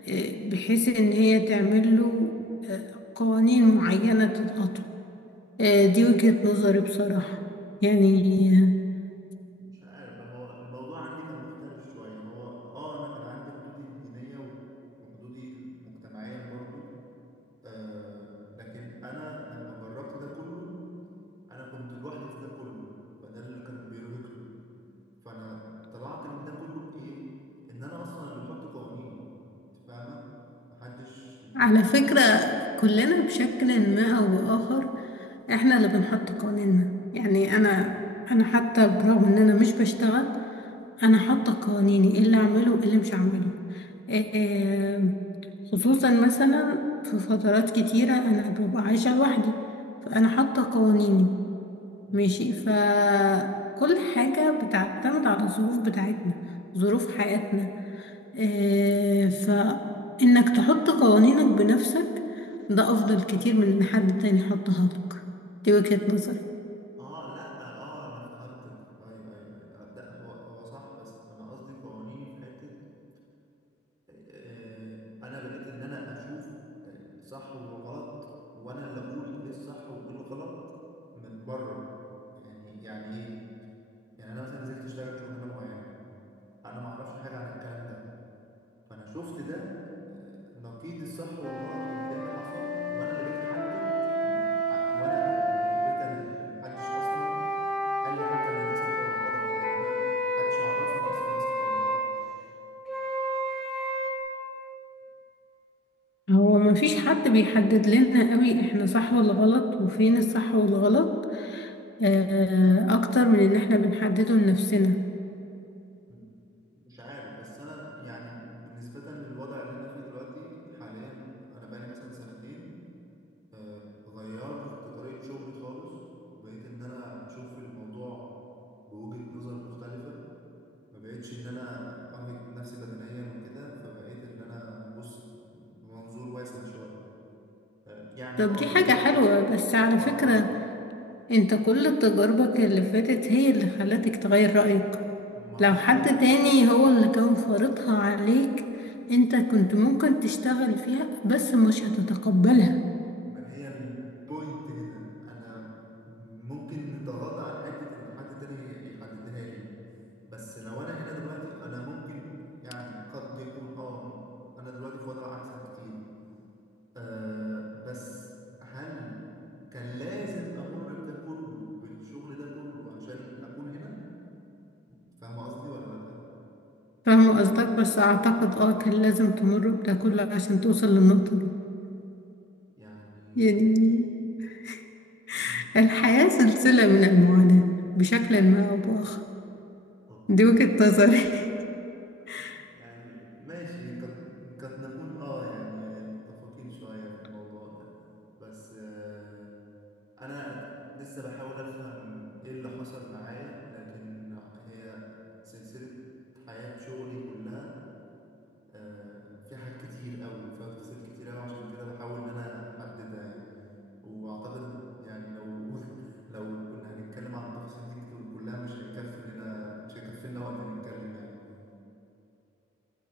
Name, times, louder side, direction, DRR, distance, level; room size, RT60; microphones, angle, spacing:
voice 1, 0.1-2.3 2.6-2.9 3.2-4.8 5.6-7.4 7.8-8.8 31.5-34.9 35.5-38.0 38.3-40.3 41.0-45.2 45.7-49.6 50.1-51.3 52.1-56.4 56.7-57.7 58.3-59.8 60.2-62.1 62.7-65.2 65.6-66.4 106.3-111.7 112.0-115.0 138.4-140.4 141.3-144.9 145.6-148.5 149.1-152.8 177.1-181.5 183.4-184.1 184.6-184.8 185.3-187.7 187.9-189.2 190.3-191.5 192.3-192.6, left 1 dB, 60° left, 7 dB, 1.1 m, -22 dB
voice 2, 9.6-14.6 15.0-16.9 17.6-20.8 21.5-22.9 23.2-24.6 25.2-27.3 27.6-29.3 29.9-30.3 30.7-31.8 50.1-50.2 52.1-52.4 67.0-72.8 74.1-76.6 76.8-78.1 78.5-80.6 81.1-81.9 82.3-83.4 84.1-86.0 86.6-88.0 88.9-97.5 97.8-100.0 100.3-102.1 116.1-116.4 116.8-122.8 123.5-126.0 126.3-128.3 128.9-130.2 130.9-137.0 137.8-139.1 139.8-140.4 145.3-146.0 153.2-155.8 156.0-159.8 160.3-164.3 164.6-166.1 166.9-168.3 168.6-169.2 169.7-174.1 174.9-176.2 182.8-183.8 185.4-185.7 190.1-190.3 190.5-190.8 192.4-197.9 198.4-199.5 200.2-205.1 205.4-206.0 206.3-207.8 208.7-213.6 214.0-221.4, equal, 20° right, -3 dB, 4.0 m, -41 dB
sound 1, 91.4-96.0 96.7-102.0 102.9-104.1, equal, ahead, 3.9 m, -29 dB
27.5 x 24.0 x 4.4 m, 2.9 s
head